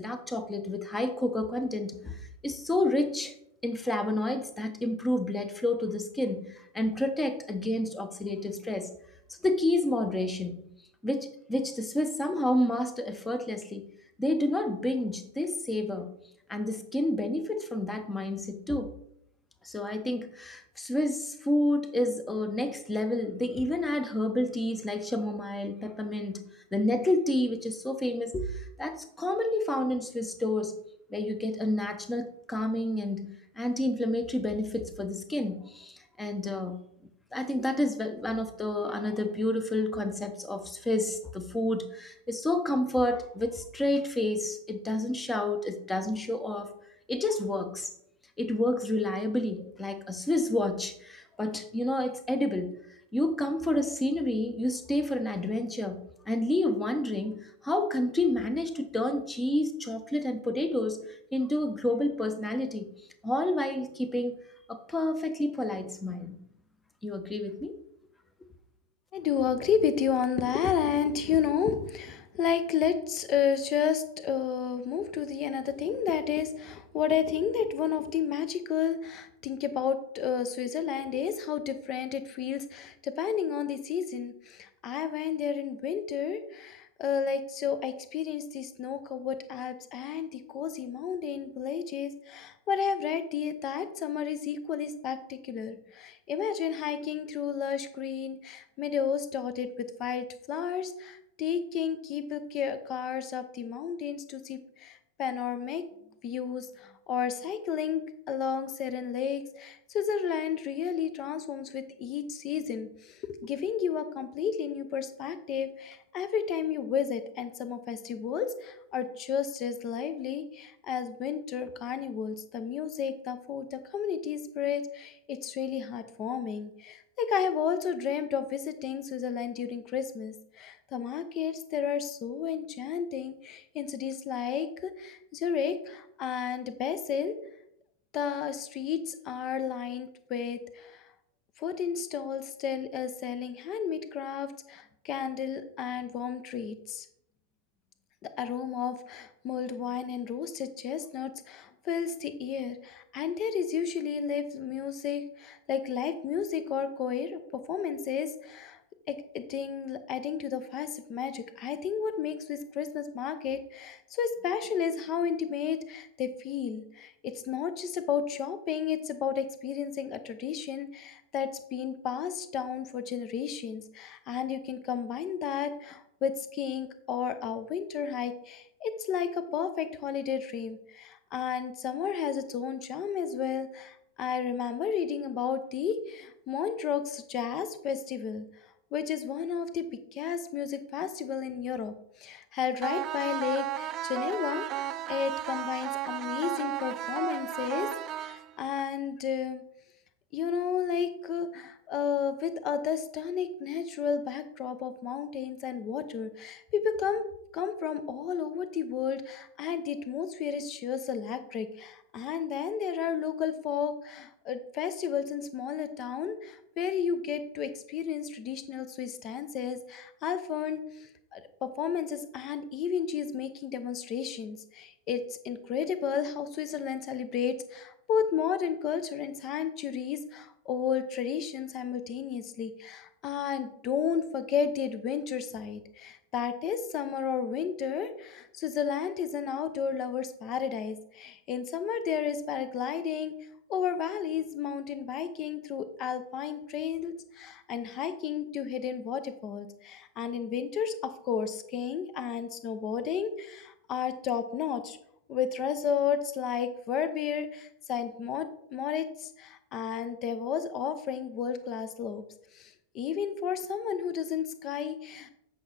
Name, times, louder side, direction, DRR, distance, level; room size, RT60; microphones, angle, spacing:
voice 1, 0.0-3.3 3.6-8.9 9.4-10.7 11.0-13.9 14.2-18.9 19.6-30.7 31.1-46.7 47.1-47.9 48.4-52.9 53.1-62.9 63.2-64.4 64.7-66.4 67.0-67.7, left 1 dB, 10° left, 8 dB, 0.9 m, -30 dB
voice 2, 69.1-105.8 106.2-137.3 138.1-141.0 141.6-147.1 148.2-158.8 159.1-188.5 188.9-197.9 198.2-199.6 200.3-207.2 207.5-243.4 243.7-255.0 255.3-262.2 262.5-265.3, left 8 dB, 35° left, 11 dB, 0.9 m, -32 dB
sound 1, 192.8-198.8, right 12 dB, 35° right, 0.4 m, -34 dB
8.0 x 5.9 x 4.0 m, 0.73 s
figure-of-eight pair, 90°, 0 cm